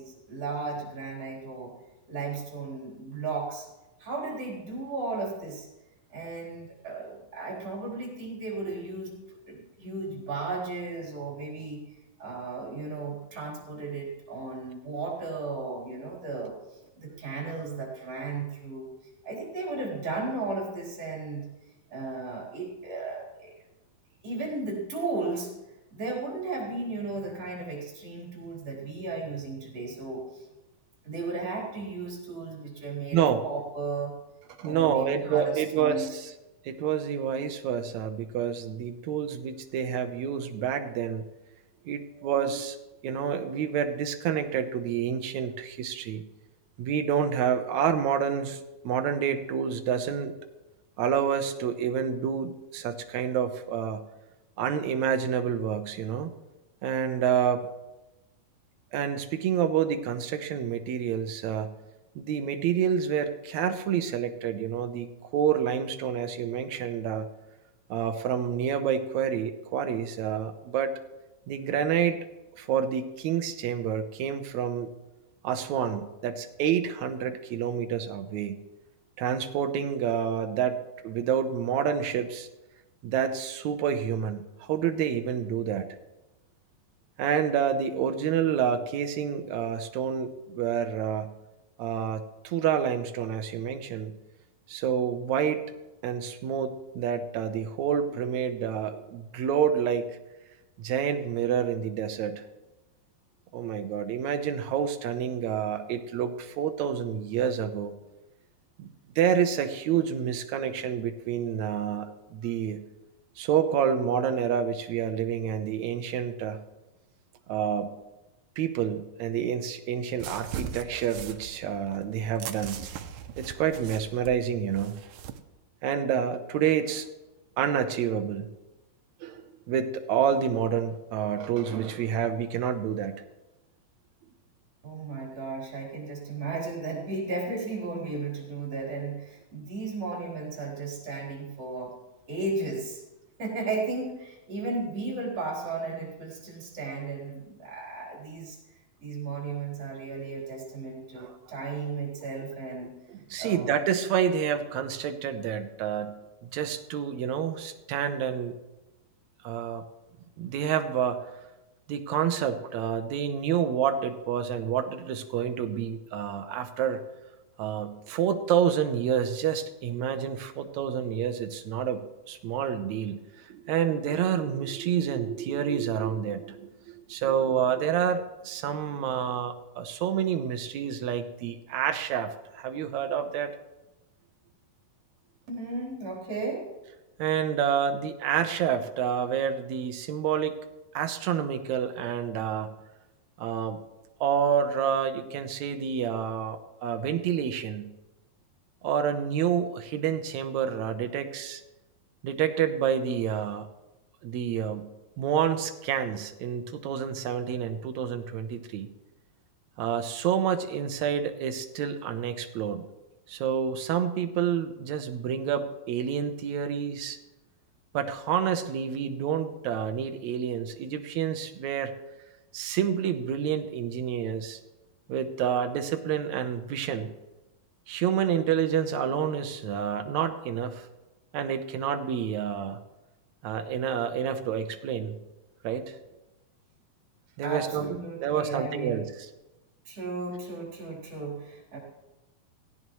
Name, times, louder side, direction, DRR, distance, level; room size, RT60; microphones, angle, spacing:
voice 1, 0.0-1.7 2.1-3.7 4.0-5.7 6.1-18.9 19.2-21.5 21.9-23.5 24.2-25.5 25.9-30.5 31.0-34.2 34.6-36.2 134.8-142.0 142.3-143.0 143.4-148.6 149.0-153.0 153.4-153.7 185.5-186.7 237.4-239.0 239.8-241.8, right 3 dB, 45° right, -4 dB, 4.9 m, -35 dB
voice 2, 33.1-33.4 34.6-36.3 36.6-41.2 41.9-42.8 43.0-46.2 46.8-50.3 51.0-54.0 54.6-56.3 56.8-57.7 58.9-61.7 62.2-67.3 67.9-70.9 71.5-72.2 72.6-74.9 75.4-78.5 79.2-82.5 83.0-85.9 87.2-91.3 91.8-94.1 94.7-95.7 96.0-100.1 100.8-102.4 103.5-107.9 108.8-108.9 109.2-112.8 113.4-116.6 117.5-118.0 118.6-122.8 123.4-125.0 125.8-127.1 127.6-128.5 129.2-133.2 151.2-151.4 153.3-158.6 159.4-159.8 160.4-161.2 161.9-167.0 167.6-183.5 187.2-190.6 190.9-192.7 193.4-193.8 194.2-197.9 198.8-201.6 202.2-203.7 204.2-204.9 205.2-208.9 209.8-212.9 213.3-217.2 217.9-221.9 222.5-224.6 225.1-227.1 227.9-230.9 231.3-232.8 233.4-235.2 235.6-236.0 237.4-239.0, right 8 dB, 70° right, 8 dB, 2.0 m, -28 dB
sound 1, 120.2-125.4, right 8 dB, 85° right, 2.5 m, -39 dB
17.5 x 16.5 x 3.2 m, 1.0 s
omnidirectional pair, 4.0 m